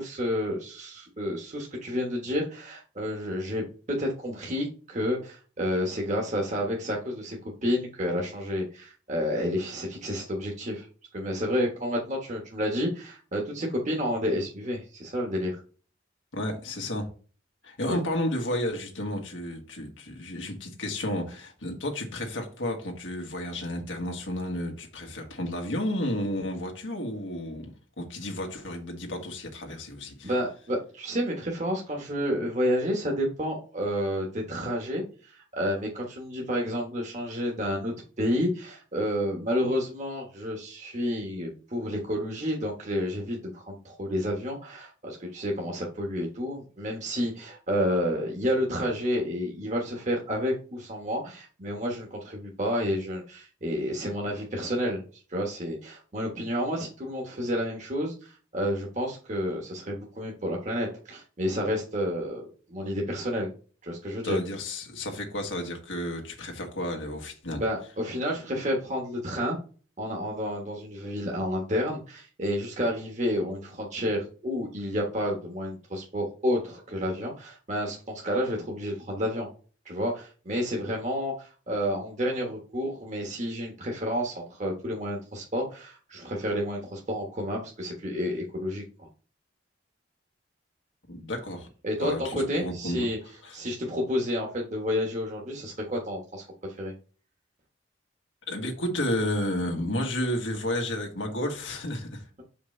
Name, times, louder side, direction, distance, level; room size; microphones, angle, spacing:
voice 1, 0.0-10.9 11.1-15.6 17.9-18.0 30.2-55.0 55.3-63.5 63.8-64.4 67.6-69.6 70.0-79.5 79.8-89.1 91.8-93.2 93.5-96.4 96.8-96.9, equal, 40° right, 1.3 m, -30 dB
voice 2, 16.3-17.1 17.6-27.6 28.0-30.3 64.2-67.6 91.1-91.7 92.0-93.1 93.4-93.6 98.5-102.2, left 1 dB, 85° left, 1.6 m, -32 dB
6.5 x 5.1 x 3.3 m
head